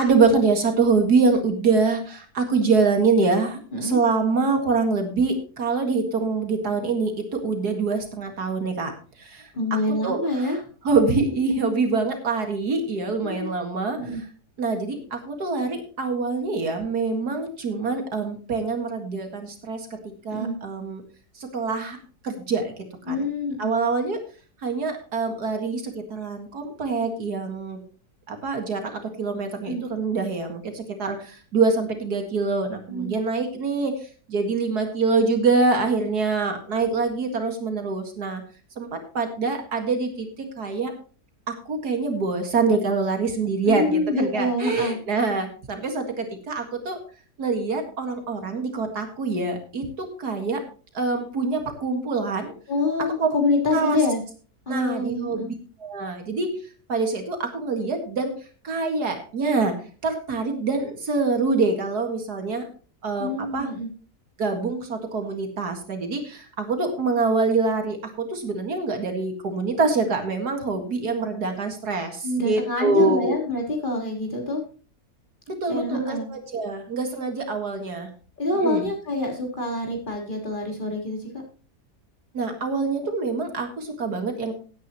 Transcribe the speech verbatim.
ada banget ya satu hobi yang udah aku jalanin ya hmm. selama kurang lebih kalau dihitung di tahun ini itu udah dua setengah tahun nih Kak. Oh, aku tuh ya? hobi hobi banget lari, ya lumayan hmm. lama. Nah jadi aku tuh lari awalnya ya memang cuman um, pengen meredakan stres ketika um, setelah kerja gitu kan. Hmm. Awal-awalnya hanya um, lari sekitaran komplek yang apa jarak atau kilometernya itu rendah ya, mungkin sekitar dua sampai tiga kilo. Nah kemudian naik nih jadi lima kilo juga, akhirnya naik lagi terus menerus. Nah sempat pada ada di titik kayak aku kayaknya bosan nih kalau lari sendirian gitu kan Kak. Nah sampai suatu ketika aku tuh ngelihat orang-orang di kotaku ya itu kayak um, punya perkumpulan oh, atau komunitas ya? Nah oh. di hobi. Nah jadi pada saat itu aku ngeliat dan kayaknya tertarik dan seru deh kalau misalnya um, hmm. apa gabung ke suatu komunitas. Nah jadi aku tuh mengawali lari aku tuh sebenarnya nggak dari komunitas ya Kak, memang hobi yang meredakan stres. Nggak gitu. Sengaja ya berarti kalau kayak gitu tuh? Betul betul nggak sengaja, nggak sengaja awalnya. Itu awalnya hmm. kayak suka lari pagi atau lari sore gitu sih Kak? Nah awalnya tuh memang aku suka banget yang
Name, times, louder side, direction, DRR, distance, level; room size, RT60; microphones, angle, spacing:
voice 1, 0.0-8.9 9.2-9.8 10.0-10.6 10.8-14.0 14.6-19.9 20.2-21.0 21.4-22.0 22.2-22.7 23.1-23.2 23.6-24.2 24.6-27.8 28.3-33.9 34.3-38.4 38.8-40.9 41.5-47.0 47.4-50.6 50.9-52.5 53.2-53.3 53.7-54.0 54.7-55.5 55.8-56.5 56.9-58.3 58.6-59.7 60.0-62.7 63.0-63.7 64.4-73.3 75.5-78.1 78.6-78.9 82.3-84.5, right 4 dB, 75° right, 4 dB, 2.4 m, -25 dB
voice 2, 9.5-10.6 13.0-13.5 14.0-14.2 20.3-20.5 23.1-23.7 29.6-29.8 32.9-33.1 43.7-45.0 52.7-54.2 54.7-55.5 63.2-63.9 72.2-74.6 75.7-76.3 78.4-81.2, left 2 dB, 30° left, -1 dB, 4.1 m, -26 dB
16.5 x 9.7 x 3.0 m, 0.38 s
omnidirectional pair, 1.7 m